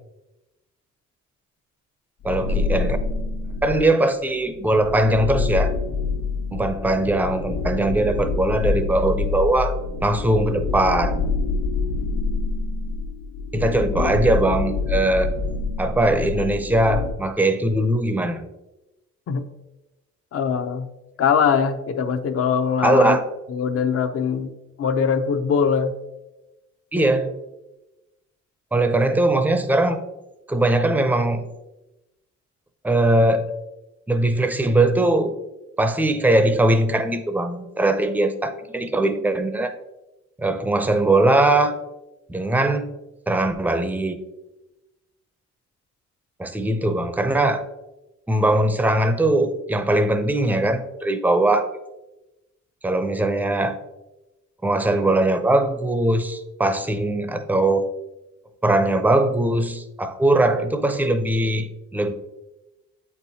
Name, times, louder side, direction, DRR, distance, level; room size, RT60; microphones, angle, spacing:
sound 1, 2.2-3.9 4.5-17.1, left 4 dB, 80° left, 0.9 m, -26 dB
voice 1, 2.2-3.0 3.6-5.7 6.5-11.4 13.5-15.3 15.8-18.5 22.8-23.2 26.9-27.3 28.7-30.0 30.5-31.4 32.8-33.5 34.1-35.3 35.8-39.7 40.4-41.7 42.3-42.9 43.3-44.2 46.4-47.6 48.3-51.7 52.8-53.8 54.6-57.9 58.6-62.1, right 1 dB, 5° right, 9 dB, 0.5 m, -20 dB
voice 2, 20.3-20.9 21.2-23.2 23.5-24.5 24.8-25.9, left 6 dB, 50° left, 8 dB, 0.7 m, -22 dB
7.9 x 4.6 x 2.8 m, 0.98 s
cardioid pair, 90°, 30 cm